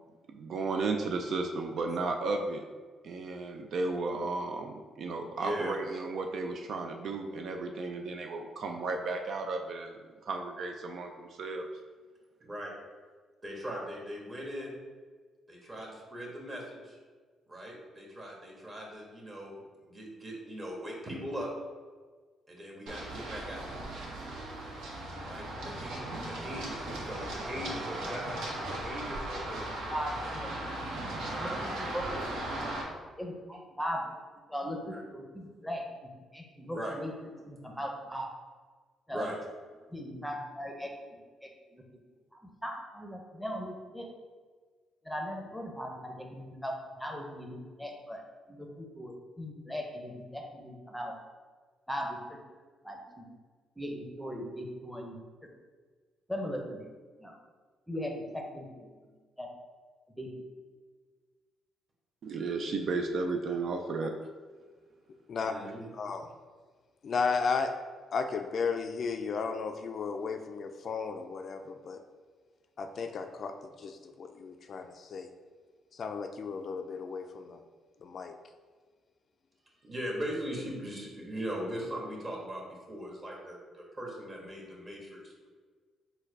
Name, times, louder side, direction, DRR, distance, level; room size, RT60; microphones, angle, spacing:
voice 1, 0.3-2.6 3.0-11.7 62.2-64.1, right 3 dB, 60° right, 4 dB, 0.3 m, -34 dB
voice 2, 5.4-5.7 12.4-12.7 13.4-14.8 15.5-17.0 17.5-19.6 19.8-21.5 22.5-23.7 25.2-29.7 30.2-30.3 31.2-31.6 34.9-35.0 36.6-36.9 39.1-39.4 65.4-65.9 79.8-85.5, equal, 30° right, -2 dB, 1.3 m, -40 dB
Run, 22.9-32.8, right 1 dB, 85° right, 0.9 m, -37 dB
voice 3, 29.9-30.5 31.4-32.2 33.2-34.1 34.5-37.1 37.4-38.3 39.1-39.3 39.9-40.9 41.4-41.8 42.3-44.1 45.0-48.2 48.5-51.1 51.9-52.4 52.8-53.3 53.8-55.2 56.3-56.9 57.2-57.4 57.9-58.9 59.4-59.5 60.2-60.3, equal, ahead, 1 dB, 0.7 m, -39 dB
voice 4, 67.0-67.7 68.1-72.0 72.8-73.5 73.8-75.3 76.0-77.6 78.0-78.3, left 5 dB, 55° left, 6 dB, 0.3 m, -34 dB
4.5 x 2.2 x 4.6 m, 1.5 s
cardioid pair, 90°, 0 cm